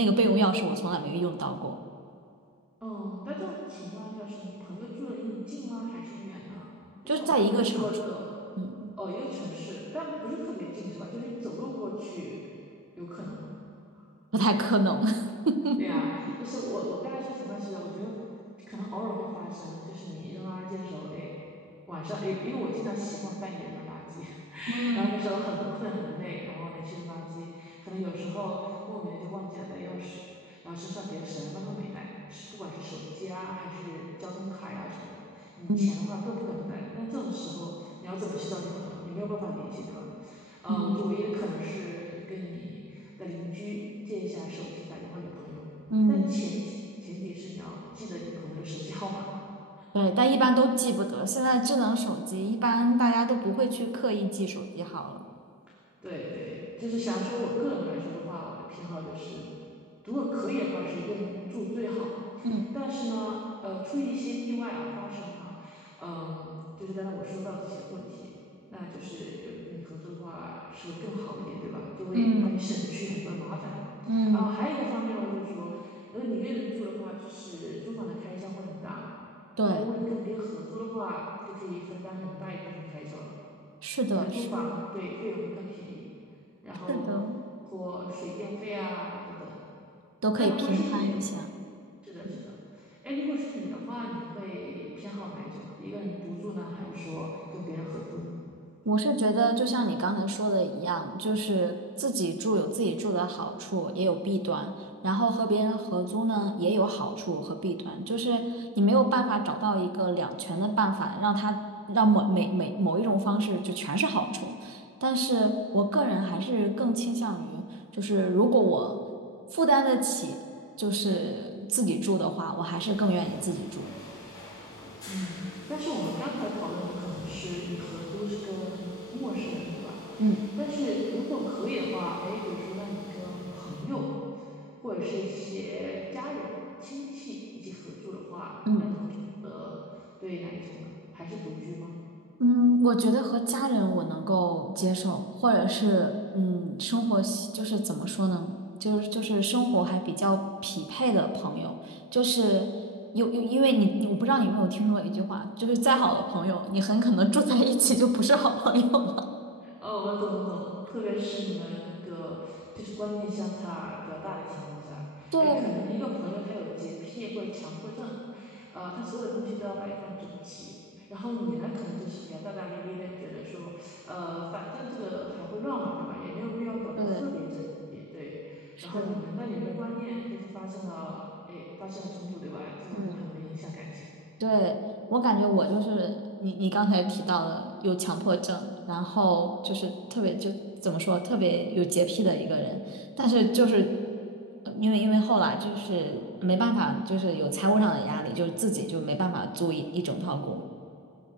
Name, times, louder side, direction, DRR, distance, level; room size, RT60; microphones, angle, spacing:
voice 1, 0.0-1.8 7.1-7.8 8.6-8.9 14.3-16.1 24.7-25.1 35.7-35.9 40.7-41.0 45.9-46.3 49.9-55.3 62.4-62.7 72.1-72.5 74.1-74.5 79.6-79.9 83.8-84.3 86.9-87.4 90.2-91.5 92.2-92.4 98.8-104.7 105.0-111.6 111.9-117.6 118.0-119.0 119.5-120.4 120.8-123.9 130.2-130.5 138.7-138.9 142.4-148.5 148.8-152.7 153.1-159.3 165.3-165.7 177.0-177.2 178.8-179.1 182.9-183.3 184.4-184.8 185.1-190.6 190.8-193.9 194.7-200.6, right 2 dB, 80° right, 9 dB, 1.1 m, -26 dB
voice 2, 2.8-6.7 7.0-8.3 9.0-12.5 13.0-13.5 13.9-14.1 15.8-18.2 18.7-21.3 21.9-45.6 46.1-46.7 47.0-49.3 49.8-49.9 56.0-59.5 60.0-68.4 68.7-79.1 79.7-83.3 84.1-86.1 86.6-87.1 87.7-89.7 90.4-91.2 92.0-98.3 125.1-125.4 125.7-134.1 134.3-134.5 134.8-139.1 139.4-141.9 159.6-184.2, equal, 5° right, -6 dB, 3.1 m, -36 dB
sound 1, 122.8-133.8, left 1 dB, 20° left, 5.1 m, -45 dB
22.0 x 17.5 x 6.8 m, 2.5 s
head